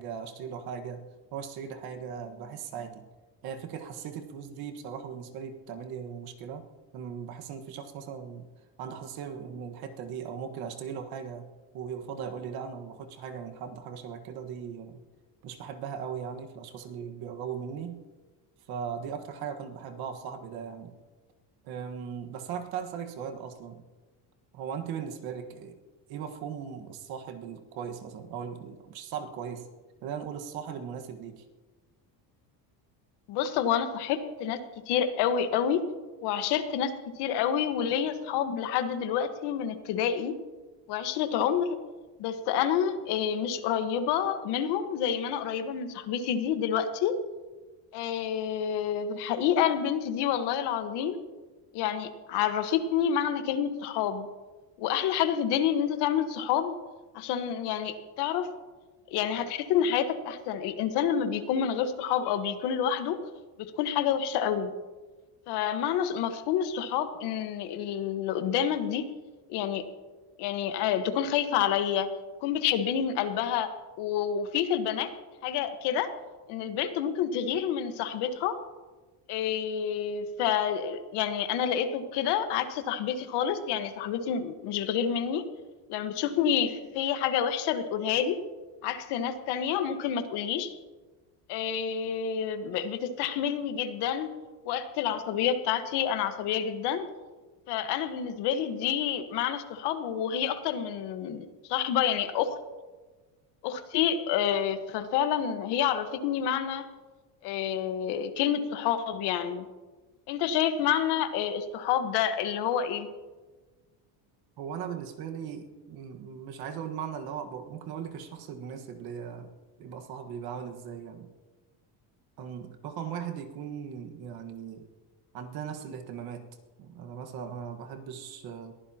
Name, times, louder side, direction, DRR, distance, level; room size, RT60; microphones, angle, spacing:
voice 1, 0.0-3.1 3.4-6.7 6.9-8.5 8.8-11.5 11.7-15.0 15.4-18.0 18.7-20.9 21.6-23.9 24.5-25.8 26.1-29.7 30.0-31.4 114.6-119.5 119.8-121.3 122.4-124.9 125.3-128.7, right 7 dB, 65° right, 5 dB, 1.6 m, -38 dB
voice 2, 33.3-34.6 34.9-35.8 36.2-36.9 37.2-40.3 40.9-41.8 42.2-47.1 47.9-51.2 51.7-54.3 54.8-56.8 57.1-58.5 59.1-63.2 63.6-64.7 65.5-69.1 69.5-69.8 70.4-72.1 72.4-73.7 74.0-75.1 75.4-76.1 76.5-78.6 79.3-85.4 85.9-88.4 88.8-90.8 91.5-94.3 94.6-97.1 97.7-102.6 103.6-106.9 107.4-109.6 110.3-113.1, left 9 dB, 75° left, 8 dB, 1.5 m, -28 dB
22.0 x 15.0 x 2.9 m, 1.3 s
cardioid pair, 145°, 40 cm